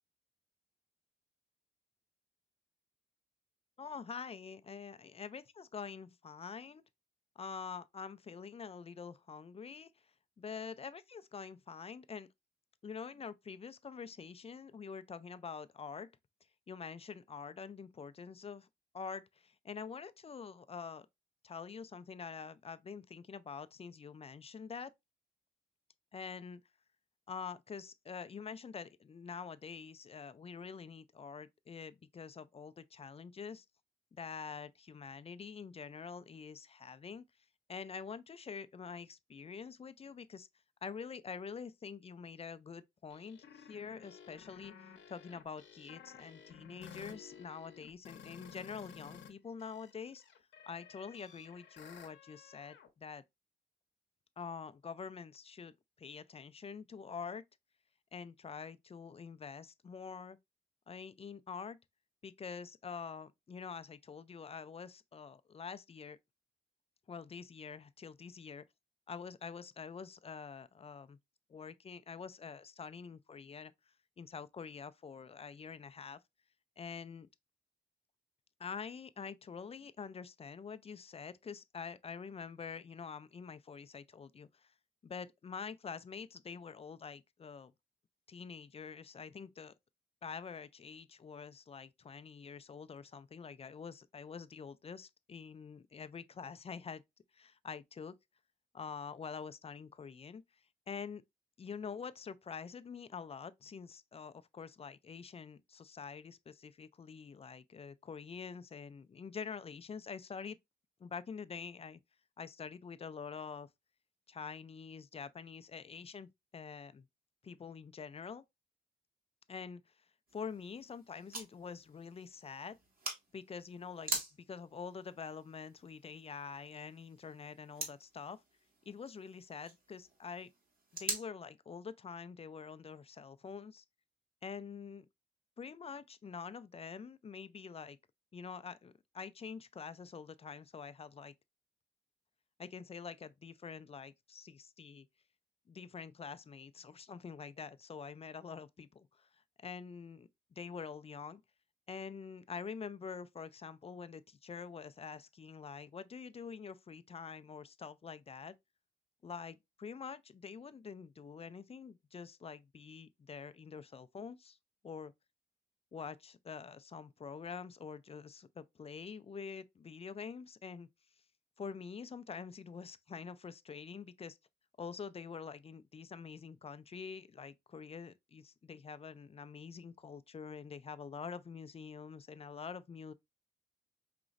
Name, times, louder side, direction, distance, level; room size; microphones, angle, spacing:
voice 1, 3.8-6.8 7.4-9.9 10.4-12.3 12.8-16.1 16.7-18.7 18.9-21.1 21.4-24.9 26.1-26.6 27.3-33.7 34.1-37.2 37.7-40.5 40.8-44.8 45.1-50.2 50.7-53.2 54.4-57.4 58.1-60.4 60.9-61.8 62.2-66.2 67.1-68.7 69.1-71.2 71.5-73.7 74.2-76.2 76.8-77.3 78.6-84.7 85.0-87.7 88.3-89.7 90.2-97.0 97.3-98.1 98.7-100.4 100.9-101.2 101.6-110.6 111.0-112.0 112.4-113.7 114.3-117.1 117.4-118.4 119.5-119.8 120.3-122.8 123.3-128.4 128.9-130.5 130.9-133.8 134.4-135.1 135.6-138.0 138.3-141.3 142.6-145.1 145.7-149.3 149.6-151.4 151.9-158.6 159.2-164.6 164.8-165.1 165.9-170.9 171.6-174.4 174.8-183.1, left 6 dB, 30° left, 0.3 m, -46 dB
sound 1, 43.1-49.3 49.6-52.9, left 8 dB, 90° left, 0.7 m, -54 dB
sound 2, 120.3-131.3, right 2 dB, 50° right, 1.5 m, -45 dB
5.0 x 3.0 x 2.4 m
cardioid pair, 95°, 19 cm